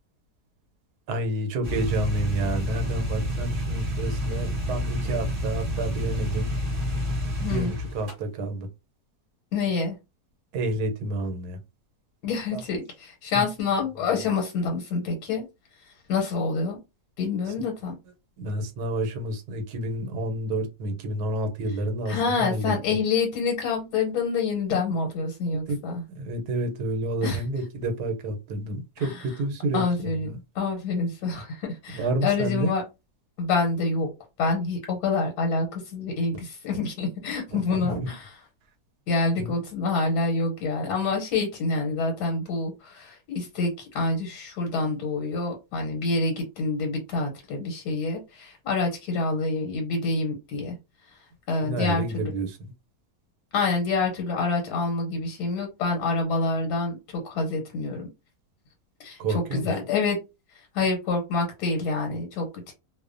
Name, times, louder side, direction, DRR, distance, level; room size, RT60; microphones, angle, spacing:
voice 1, 1.1-6.5 7.5-8.7 10.5-11.6 12.5-12.6 17.5-17.6 18.4-22.7 24.7-24.8 25.5-25.8 26.2-30.4 31.9-32.7 37.5-38.1 39.4-39.5 51.6-52.6 59.2-59.7, right 1 dB, 90° right, 5 dB, 1.2 m, -29 dB
sound 1, 1.6-8.1, equal, 40° right, 0.5 m, -29 dB
voice 2, 7.4-7.7 9.5-10.0 12.2-15.4 15.8-16.8 17.2-17.9 22.1-26.0 27.2-27.4 29.0-29.2 29.7-30.3 30.5-32.8 33.4-34.1 34.4-38.4 39.1-50.7 51.0-52.3 53.5-58.1 59.0-59.2 59.5-60.2 60.5-62.7, left 4 dB, 85° left, 2 dB, 1.2 m, -27 dB
2.6 x 2.1 x 2.4 m, 0.26 s
omnidirectional pair, 1.7 m